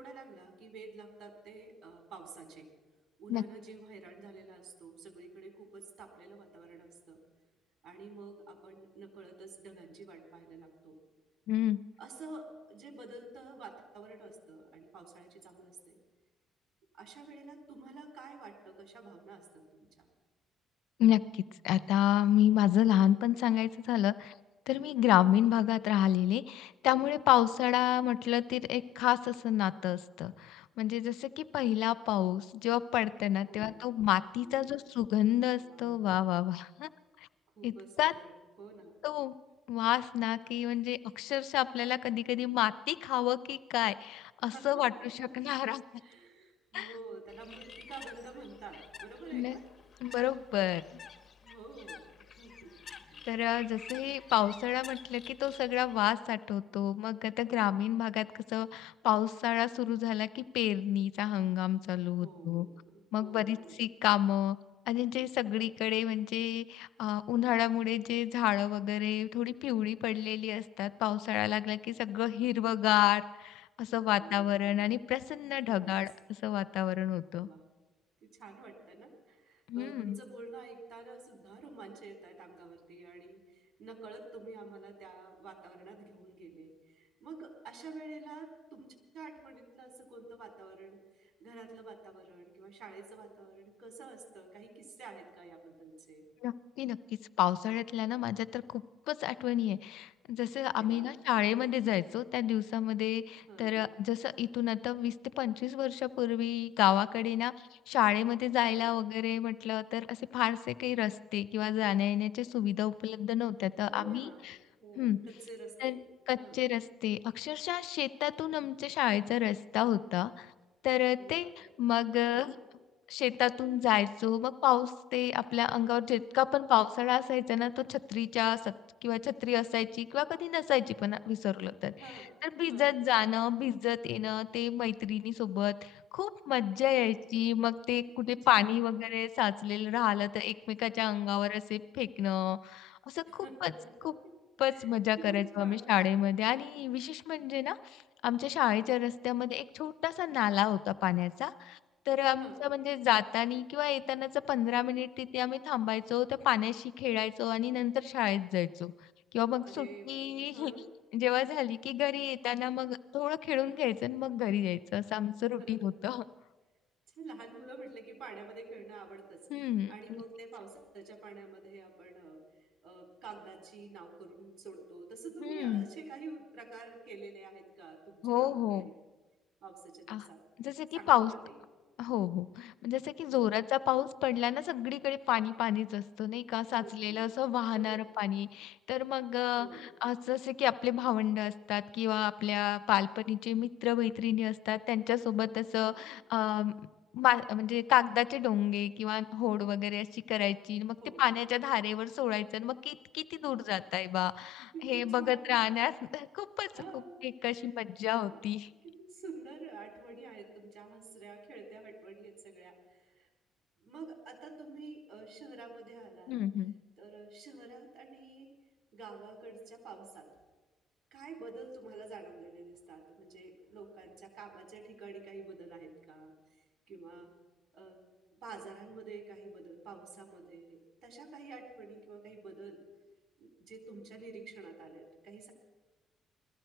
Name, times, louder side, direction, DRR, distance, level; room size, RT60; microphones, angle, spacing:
voice 1, 0.0-2.7 3.2-7.2 7.8-11.0 12.0-16.0 16.9-20.1 33.5-33.8 34.4-34.8 35.6-35.9 37.6-38.3 38.6-39.1 44.5-45.3 46.0-49.6 51.4-52.7 53.1-53.3 62.2-63.8 74.0-75.0 75.6-75.9 77.4-77.6 78.2-96.2 100.7-101.1 103.5-103.8 108.6-108.9 113.9-114.5 114.8-116.0 116.4-116.6 121.2-121.7 122.3-122.5 131.9-132.3 132.6-132.9 136.9-137.2 138.3-138.9 140.8-141.3 143.3-144.3 144.6-145.9 152.4-152.7 159.6-160.2 160.5-160.9 165.6-165.8 167.2-172.4 172.8-178.9 179.6-180.4 180.9-181.6 183.3-183.5 186.7-187.2 187.7-188.1 189.6-189.8 195.8-196.1 201.0-201.3 203.3-203.7 204.7-205.6 206.7-207.7 208.2-208.4 208.8-213.3 213.8-216.3 217.0-218.5 218.9-220.3 221.1-226.3 226.9-227.3 227.7-228.0 228.3-232.8 233.4-235.5, right 3 dB, 65° right, 3 dB, 4.2 m, -49 dB
voice 2, 11.5-11.8 21.0-24.3 24.7-36.9 37.6-38.1 39.0-39.3 39.7-45.8 46.7-46.9 49.3-49.6 50.0-51.0 53.3-62.7 63.1-64.6 64.9-76.1 76.4-77.5 79.7-80.2 96.4-97.0 97.4-107.5 107.9-114.5 115.0-115.2 115.8-116.0 116.3-120.5 120.8-121.5 121.8-122.5 123.1-128.7 129.0-131.9 132.4-143.7 144.6-147.8 148.2-151.8 152.1-158.9 159.3-160.7 161.1-166.2 169.5-169.9 175.4-175.8 178.2-178.9 180.1-180.2 180.6-181.3 182.0-196.7 197.1-206.7 206.9-208.7 216.3-216.7, left 13 dB, 90° left, 17 dB, 0.5 m, -30 dB
Bird, 47.3-56.1, left 6 dB, 50° left, 1.0 m, -51 dB
21.0 x 14.5 x 4.5 m, 1.2 s
cardioid pair, 80°, 0 cm